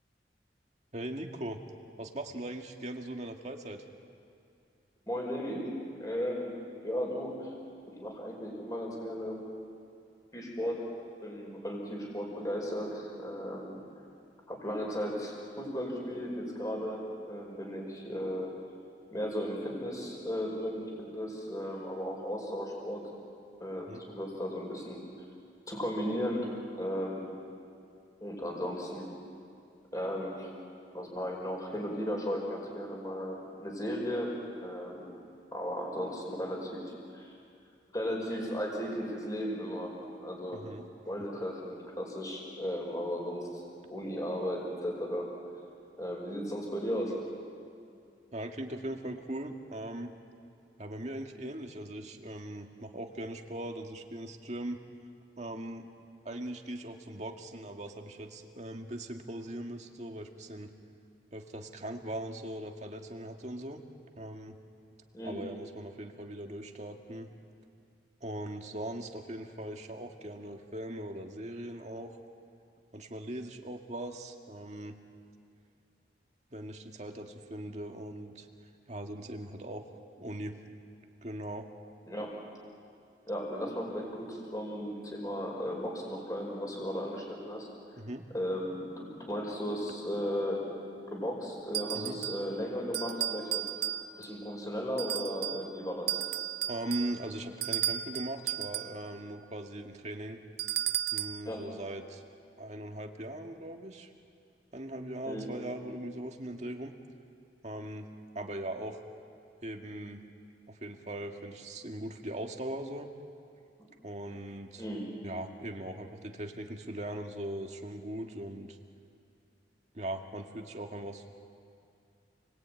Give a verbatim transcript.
Hey Nico, was machst du eigentlich gerne so in deiner Freizeit? Moin Levi, ähm, ja du, ich mache eigentlich immer ganz gerne viel Sport, bin relativ sportbegeistert, ähm, habe lange Zeit Fußball gespielt, jetzt gerade ähm, bin ich äh, mehr so im Fitness äh, drin, Fitness, ähm, aber auch Austauschsport, äh, Mhm. versuche das da so ein bisschen zu kombinieren ähm, und ansonsten ähm, was mache ich noch? Hin und wieder schaue ich ganz gerne mal eine Serie, ähm, aber ansonsten relativ, relativ alltägliches Leben immer. Also Mhm. Freunde treffen, klassisch, ähm, aber sonst Uni, Arbeit et cetera. Ähm, wie sieht es sonst bei dir aus? Ja, klingt auf jeden Fall cool. Ähm, ja, bei mir eigentlich ähnlich. Also ich ähm, mache auch gerne Sport, also ich gehe ins Gym. Ähm, eigentlich gehe ich auch zum Boxen, aber das habe ich jetzt ähm, ein bisschen pausieren müssen, so, weil ich ein bisschen öfters krank war und so oder Verletzungen hatte und so. Ähm, aber ja, Mhm. muss man auf jeden Fall wieder durchstarten. Und sonst auf jeden Fall, ich schaue auch gerne Filme oder Serien auch. Manchmal lese ich auch was. Ähm, wenn ich die Zeit dazu finde und ja, sonst eben halt auch Uni, genau. Ja, ja, dann lass mal vielleicht kurz beim Thema äh, Boxen noch bleiben, was du gerade angeschnitten hast. Mhm, Ähm, du, du meintest, du hast äh, geboxt, äh, hast mhm. es äh, länger gemacht, vielleicht auch ein bisschen professioneller oder äh, wie war das? Ähm, also ich habe keine Kämpfe gemacht, ich war äh, nur quasi im Training, mm, so Ja. seit eineinhalb Jahren, glaube ich. Eineinhalb Jahre, zwei Mhm. Jahre, irgendwie sowas um den Dreh rum. Ähm, aber ja, auch eben auf jeden Fall finde ich es eben gut für die Ausdauer so. Und Mhm. ja, eben auch einfach die Techniken zu lernen und so ist schon gut und ja, man fühlt sich auch einfach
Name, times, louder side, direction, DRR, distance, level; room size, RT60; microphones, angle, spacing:
voice 1, 0.9-1.6 2.0-3.8 23.9-24.0 40.5-40.8 48.3-50.1 50.8-54.8 55.4-55.9 56.2-60.7 61.3-63.8 64.2-64.6 65.2-67.3 68.2-72.2 72.9-74.9 76.5-78.5 78.9-80.6 81.2-81.7 88.0-88.2 91.9-92.2 96.7-100.4 101.1-102.2 102.6-104.1 104.7-106.9 107.6-108.1 108.3-109.0 109.6-110.2 110.7-113.1 114.0-114.9 115.2-118.8 119.9-121.3, right 1 dB, 40° right, 3 dB, 2.0 m, -40 dB
voice 2, 5.1-5.7 6.0-6.5 6.8-7.5 8.0-9.4 10.3-10.9 11.2-13.8 14.5-18.5 19.1-23.0 23.6-25.0 25.7-27.3 28.2-29.1 29.9-30.5 30.9-34.4 34.6-35.1 35.5-36.8 37.1-37.3 37.9-39.9 40.2-40.7 41.1-43.6 43.9-45.3 46.0-47.2 65.1-65.4 82.1-82.4 83.3-87.7 88.3-90.8 91.1-96.2 101.5-101.6 105.2-105.5 114.8-115.1, equal, 20° left, -1 dB, 5.3 m, -35 dB
sound 1, 91.7-92.5 92.9-94.4 95.0-95.7 96.1-99.0 100.6-101.4, right 12 dB, 70° right, 0.8 m, -34 dB
29.5 x 21.5 x 9.2 m, 2.5 s
head